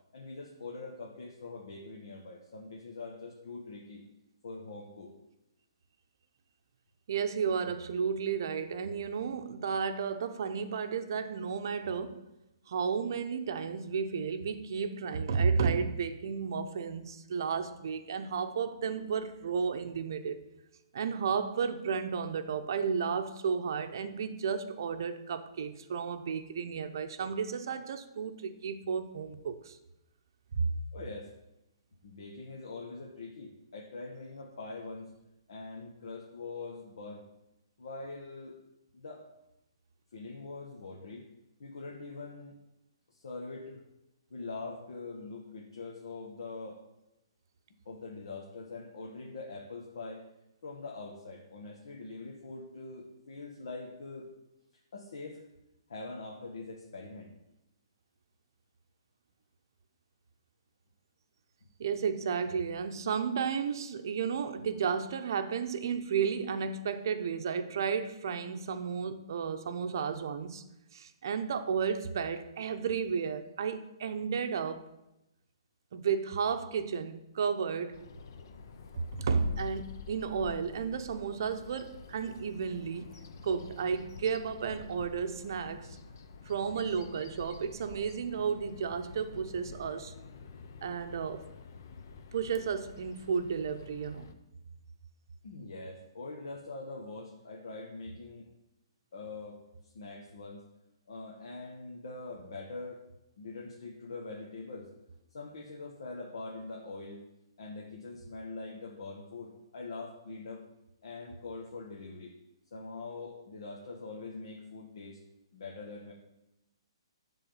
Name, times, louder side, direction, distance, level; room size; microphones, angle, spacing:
voice 1, 0.1-4.0 4.4-5.1 30.9-31.3 32.0-35.1 35.5-37.2 37.8-38.6 38.9-39.3 40.1-41.3 41.6-42.6 43.1-43.8 44.3-46.8 47.8-50.3 50.6-54.3 54.9-55.4 55.9-57.3 63.6-63.7 95.4-98.5 99.1-99.6 99.8-100.6 101.1-103.0 103.4-104.9 105.3-107.2 107.6-110.6 111.0-112.3 112.7-115.2 115.5-116.1, left 3 dB, 60° left, 1.4 m, -43 dB
voice 2, 7.1-12.2 12.7-20.4 20.9-29.8 30.5-30.7 61.8-70.6 70.9-74.8 75.9-78.1 78.9-83.1 83.4-86.0 86.5-90.1 90.8-91.4 92.3-94.3, right 6 dB, 45° right, 0.7 m, -33 dB
Bird vocalization bird call bird song, 77.9-94.3, left 5 dB, 40° left, 0.7 m, -48 dB
11.0 x 3.8 x 7.1 m
hypercardioid pair, 175°, 3 cm